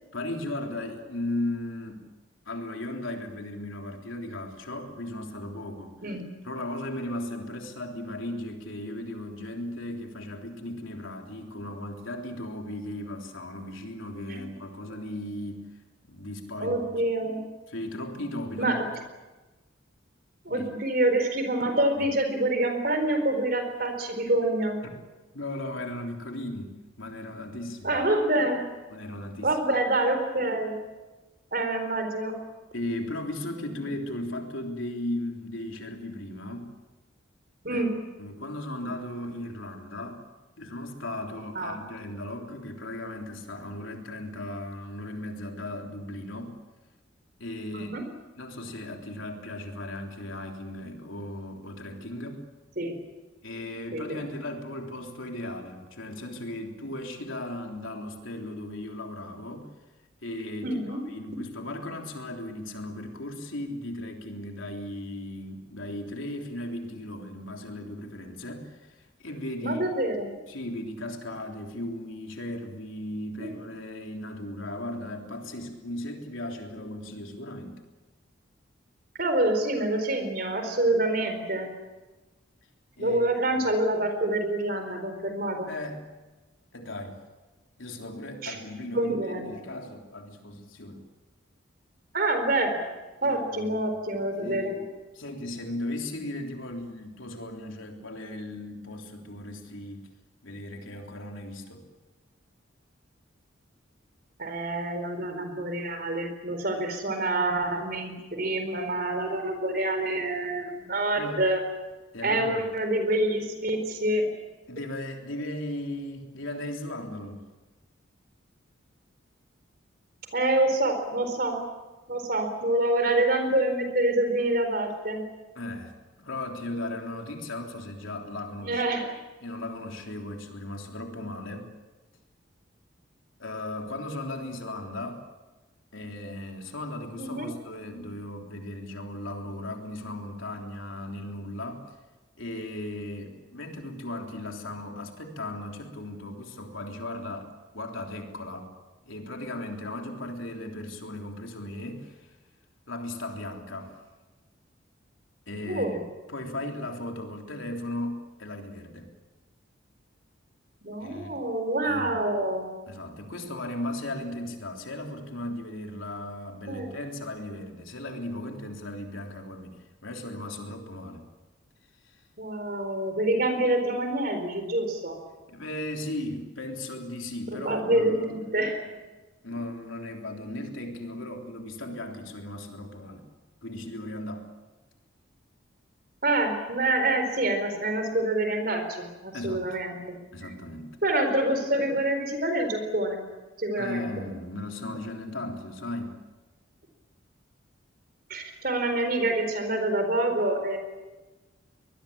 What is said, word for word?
Parigi, guarda, mh, allora io andai per vedermi una partita di calcio, quindi sono stato poco, Mm. però la cosa che mi è rimasta impressa di Parigi è che io vedevo gente che faceva picnic nei prati con una quantità di topi che gli passavano vicino, che è qualcosa di, di spaventoso. Oddio, Sì, troppi topi, ma non... Dici? oddio, che schifo, ma topi, cioè tipo di campagna o proprio i rattacci di rogna? No, no, erano piccolini, ma ne erano tantissimi, Ah, vabbè, ma ne erano tantissimi. vabbè, dai, ok. Eh, immagino. E, però visto che tu mi hai detto il fatto dei, dei cervi prima, Mm. eh, quando sono andato in Irlanda, io sono stato a Ah, Glendalough, che praticamente sta a un'ora e trenta, un'ora e mezza da Dublino, e mhm. non so se a te piace fare anche hiking o, o trekking. Sì, E praticamente sì. là è proprio il posto ideale, cioè nel senso che tu esci da- dall'ostello dove io lavoravo e ti trovi in Mhm. questo parco nazionale dove iniziano percorsi di trekking dai, dai tre fino ai venti chilometri in base alle tue preferenze e Ma vedi, davvero? sì, vedi cascate, fiumi, cervi, pecore in natura, guarda, è pazzesco, quindi se ti piace te lo consiglio sicuramente. Cavolo, sì, me lo segno, assolutamente. Dopo la Francia, allora parto per l'Irlanda, confermato. Eh, e dai, io sono stato pure a Dublino, quindi nel nel Conviene. caso a disposizione. Ah, beh, ottimo, ottimo da E, sapere. senti, se mi dovessi dire tipo il, il tuo sogno, cioè qual è il posto che tu vorresti vedere che ancora non hai visto? Eh, l'aurora boreale, lo so che suona mainstream, ma l'aurora boreale nord No. E è allora uno di quegli sfizi. deve- devi, devi andare in Islanda allora. Eh, lo so, lo so, lo so, devo lavorare tanto per mettere i soldini da parte. Eh, però ti devo dare una notizia, non so se già la conosci. Eh, Io non la conoscevo e ci sono rimasto troppo male. Eh, quando sono andato in Islanda, eh, sono andato in questo posto mhm. dove dovevo vedere, diciamo, l'aurora, quindi su una montagna nel nulla. E mentre tutti quanti la stavano aspettando, a un certo punto questo qua dice: Guarda, guardate, eccola. E praticamente la maggior parte delle persone, compreso me, l'ha vista bianca. E Oh, poi fai la foto col telefono e la vedi verde. E- no, eh, wow. esatto, e questo varia in base all'intensità. Se hai la fortuna di vederla bella Eh, intensa, la vedi verde, se la vedi poco intensa, la vedi bianca come me. Ma io sono rimasto troppo male. wow, per i campi elettromagnetici, giusto? Eh, beh, sì, penso di sì, però Probabilmente. non, non ne vado nel tecnico, però l'ho vista bianca e ci sono rimasto troppo male. Quindi ci devo riandare. Eh, beh, eh, sì, è una, è una scusa per andarci, Esatto, assolutamente. esattamente. Poi un altro posto che vorrei visitare è il Giappone, Eh, sicuramente. me lo stanno dicendo in tanti, lo sai? C'è una mia amica che ci è andata da poco e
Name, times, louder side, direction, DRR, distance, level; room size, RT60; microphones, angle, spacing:
voice 1, 0.1-2.1 2.5-6.0 6.4-15.7 16.0-17.0 17.7-18.9 20.5-20.6 22.0-22.1 24.8-25.0 25.3-28.0 28.9-29.6 32.7-36.8 37.7-37.8 38.2-40.3 40.6-46.6 47.4-48.0 48.4-52.5 53.4-59.7 60.2-69.8 70.5-77.8 83.0-83.2 85.7-86.0 86.7-87.2 87.8-89.1 89.4-91.0 93.2-93.8 94.1-94.9 95.1-100.1 100.4-101.9 111.1-111.4 112.1-112.7 114.7-117.4 125.6-125.9 126.2-128.8 129.4-131.7 133.4-135.3 135.9-141.9 142.4-148.7 149.1-152.2 152.9-153.9 155.5-159.1 161.0-161.4 161.8-162.2 162.9-171.3 175.5-178.4 179.4-183.3 183.6-184.5 189.3-189.6 190.3-191.0 193.8-196.2, left 1 dB, 80° left, 3 dB, 3.6 m, -36 dB
voice 2, 16.6-17.4 18.6-18.8 20.4-24.8 27.8-28.7 29.4-30.8 31.5-32.4 37.6-37.9 41.5-41.8 47.7-48.1 52.8-53.0 53.9-54.2 60.6-61.0 69.6-70.4 73.4-73.5 79.2-81.7 83.0-85.7 88.4-88.6 88.9-89.6 92.1-92.8 93.2-94.7 104.4-111.6 112.2-114.3 120.3-121.6 122.1-125.2 128.6-129.1 137.2-137.5 155.7-156.0 160.8-162.7 166.7-166.9 172.4-175.2 177.5-178.8 186.2-190.2 191.0-193.2 193.6-194.1 198.3-200.8, right 1 dB, 50° right, 7 dB, 4.4 m, -26 dB
24.0 x 20.5 x 8.8 m, 1.2 s
head